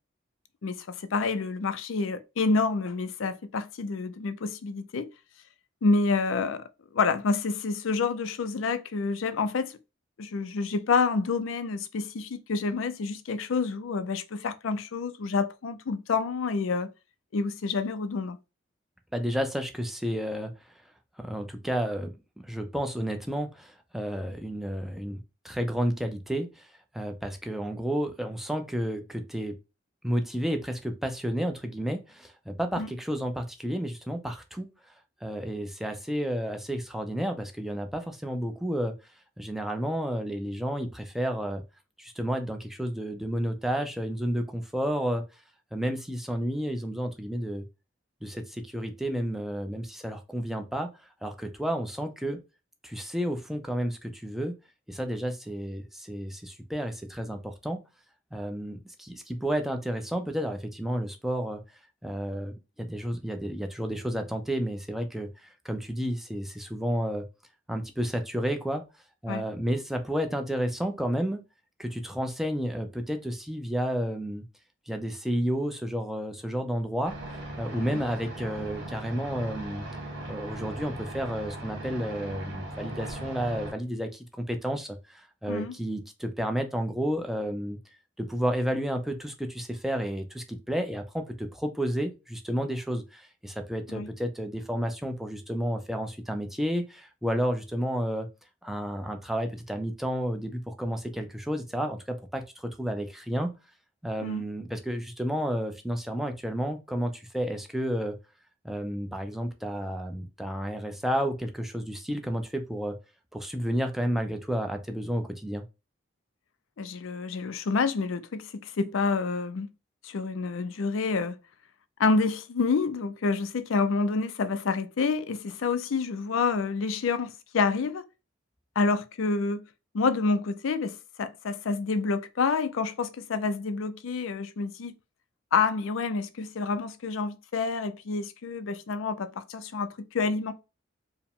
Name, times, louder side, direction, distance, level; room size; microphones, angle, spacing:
voice 1, 0.6-5.1 5.8-6.6 6.9-9.7 10.2-16.9 17.3-18.4 32.8-32.9 69.3-69.4 77.7-78.0 85.5-85.7 93.9-94.1 104.2-104.4 116.8-119.7 120.0-121.4 122.0-128.0 128.8-129.6 129.9-134.9 135.5-140.5, left 4 dB, 90° left, 0.5 m, -28 dB
voice 2, 19.1-20.5 21.2-26.7 26.9-29.6 30.0-34.7 35.2-38.9 39.4-41.6 42.0-45.2 45.7-47.7 48.2-50.9 51.2-52.4 52.8-54.6 54.9-57.8 58.3-61.6 62.0-67.2 67.7-68.8 69.2-71.4 71.8-74.4 74.9-77.2 77.6-79.9 80.3-87.8 88.2-98.3 98.6-103.6 104.0-108.2 108.6-113.0 113.3-115.6, equal, ahead, 0.5 m, -31 dB
sound 1, 77.0-83.7, right 1 dB, 60° right, 1.6 m, -38 dB
4.7 x 2.1 x 3.5 m
head